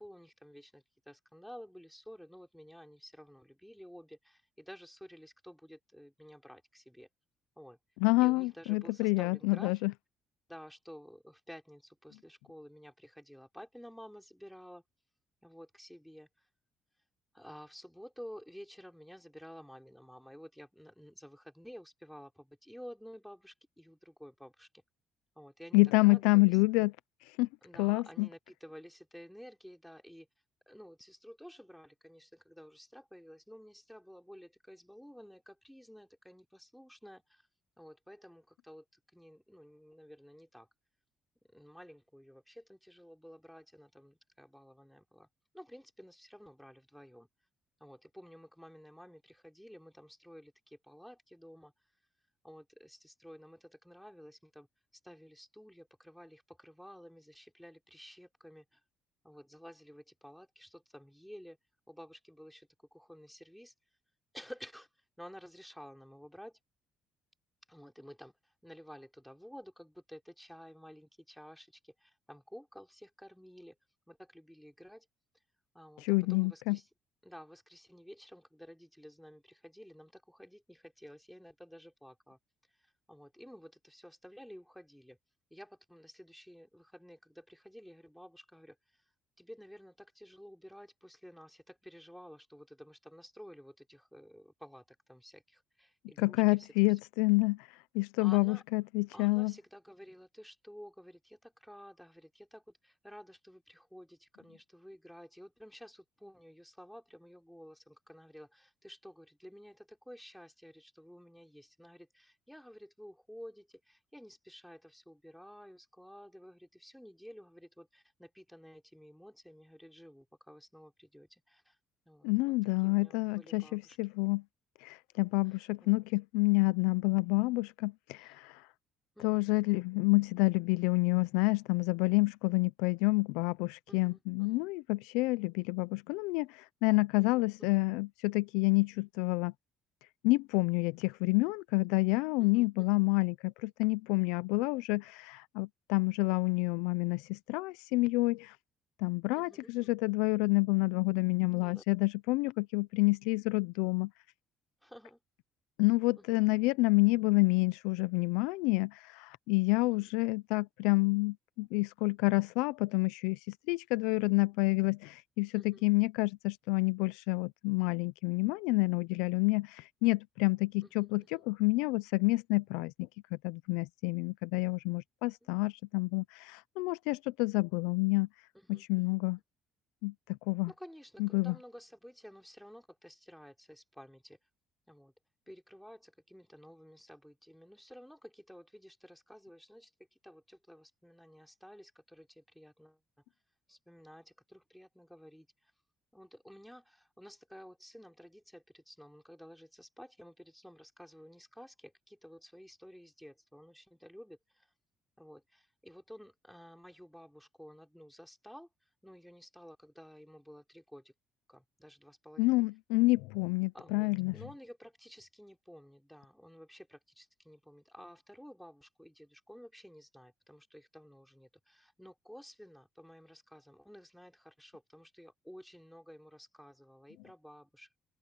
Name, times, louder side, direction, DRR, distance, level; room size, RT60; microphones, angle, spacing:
voice 1, 0.0-7.1 7.6-7.8 8.2-9.8 10.5-14.8 15.4-16.3 17.3-24.7 25.4-26.6 27.6-30.3 30.7-37.4 37.8-38.8 39.1-40.7 41.5-45.3 45.5-47.3 47.8-51.7 52.4-54.7 55.0-58.8 59.2-61.6 61.9-63.7 64.3-64.9 65.2-66.6 67.7-68.3 68.6-73.7 74.1-75.1 75.7-76.9 77.2-82.4 82.8-85.2 85.5-88.8 89.4-96.7 98.2-98.6 99.1-121.8 122.1-122.6 122.8-124.0 125.8-126.1 128.1-128.3 129.2-129.5 133.9-134.7 137.2-137.8 142.4-143.0 149.4-149.9 151.5-151.8 154.8-155.2 156.2-156.5 159.8-160.1 165.6-165.9 170.8-171.5 175.4-175.5 178.5-179.3 180.7-184.4 184.9-185.1 185.5-189.9 190.2-193.0 193.7-195.7 196.1-204.7 205.2-208.7 209.0-211.1 211.5-212.6 213.7-227.9, equal, ahead, 5.7 m, -53 dB
voice 2, 8.0-9.9 25.7-26.9 27.4-27.5 27.8-28.3 76.0-76.8 96.2-97.6 97.9-99.5 122.2-124.4 124.8-128.6 129.2-139.5 140.2-148.5 149.0-154.1 155.8-163.4 163.7-178.3 178.7-179.4 180.0-180.7 181.2-181.6 212.4-214.3, left 25 dB, 85° left, 0.6 m, -28 dB
open air
supercardioid pair, 65°, 0 cm